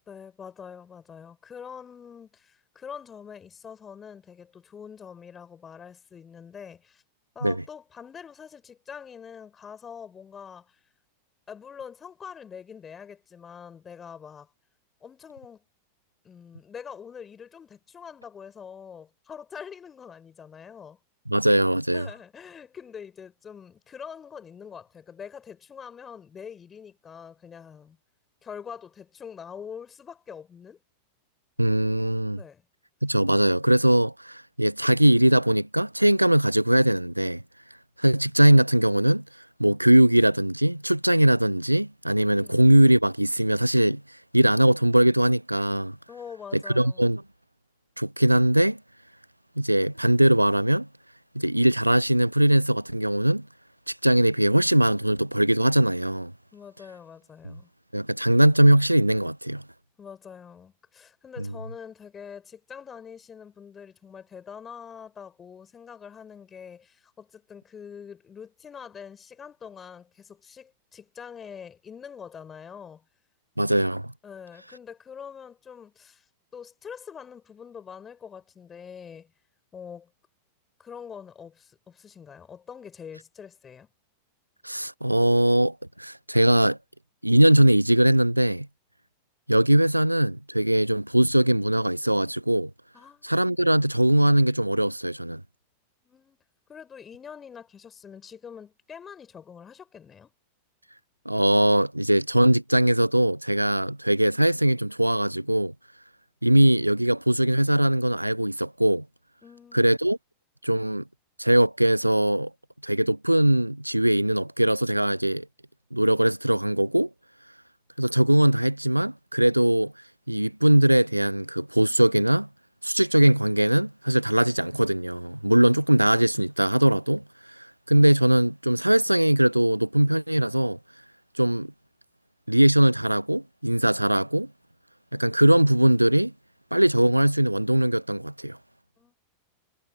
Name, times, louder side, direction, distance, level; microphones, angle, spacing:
voice 1, 0.1-7.0 7.3-10.8 11.5-14.5 15.0-15.6 16.2-21.0 21.9-28.0 28.4-30.8 32.3-32.6 42.2-42.6 46.1-47.1 56.5-57.7 60.0-73.0 74.2-76.2 76.5-79.3 79.7-80.1 80.8-83.9 92.9-93.3 96.0-96.4 96.7-100.3 109.4-109.8 139.0-139.2, left 7 dB, 20° left, 4.9 m, -44 dB
voice 2, 21.3-22.1 31.6-32.4 33.0-37.4 38.0-39.2 39.6-44.0 44.3-46.0 46.5-47.2 48.0-48.8 49.6-50.9 51.4-53.4 53.9-56.3 57.9-59.6 61.4-61.5 73.6-74.1 84.6-86.8 87.2-88.7 89.5-92.7 93.2-95.4 101.3-105.7 106.4-109.0 109.7-110.2 110.6-111.0 111.4-112.5 112.8-115.5 115.9-117.1 118.0-119.9 120.3-122.5 122.8-127.2 127.9-130.8 131.4-131.7 132.5-134.5 135.1-136.3 136.7-138.6, right 1 dB, 85° right, 0.3 m, -21 dB
figure-of-eight pair, 90°, 0 cm